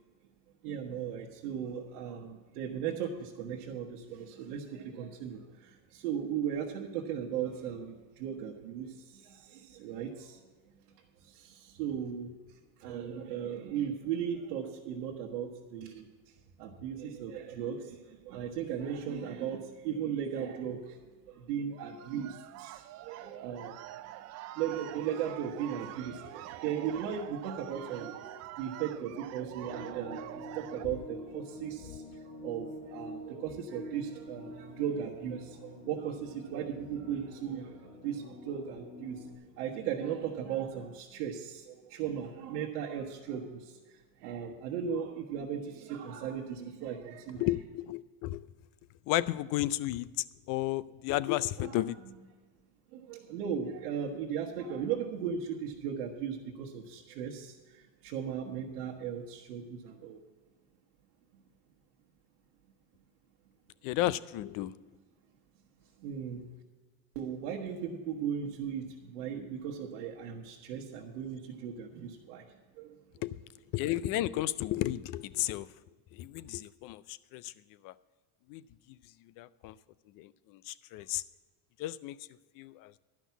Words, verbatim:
Yeah, no, right. So um, the network disconnection of this one. So let's quickly continue. So we were actually talking about um, drug abuse, right? So, and uh, we've really talked a lot about the abuses of drugs, and I think I mentioned about even legal drug being abused, uh, legal, illegal drug being abused. Then we might we talk about uh, the effect of it also, and uh, we talked about the causes of uh, the causes of this uh, drug abuse. What causes it? Why do people go into this drug abuse? I think I did not talk about um, stress, trauma, mental health struggles. Um, I don't know if you have anything to say concerning this before I continue. Why people go into it or the adverse effect of it? No, um, in the aspect of you know people going through this drug abuse because of stress, trauma, mental health struggles, and all. Yeah, that's true though. Hmm. So why do you think people go into it? Why? Because of I, I am stressed. I'm going into drug abuse. Why? Yeah, when it comes to weed itself, eh, weed is a form of stress reliever. Weed gives you that comfort in the in stress. It just makes you feel as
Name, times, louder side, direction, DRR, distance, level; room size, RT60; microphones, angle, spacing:
voice 1, 0.6-10.4 11.3-12.3 12.8-16.1 16.6-21.0 21.3-23.8 24.5-39.2 39.6-43.8 44.2-47.4 51.6-51.8 52.9-60.2 66.0-66.5 67.1-72.4 72.8-72.9, right 8 dB, 90° right, -3 dB, 1.3 m, -37 dB
sound 1, 21.7-30.9, right 14 dB, 35° right, 0.5 m, -46 dB
sound 2, 29.7-39.4, left 1 dB, 15° left, 3.7 m, -47 dB
voice 2, 47.4-48.4 49.1-50.1 50.5-52.0 63.8-64.7 73.2-73.4 73.7-75.7 76.1-77.5 77.8-77.9 78.5-78.6 79.4-79.7 80.2-81.2 81.8-82.2 82.6-83.0, left 15 dB, 50° left, 18 dB, 0.5 m, -33 dB
11.5 x 6.0 x 8.2 m, 1.4 s
supercardioid pair, 120°, 45 cm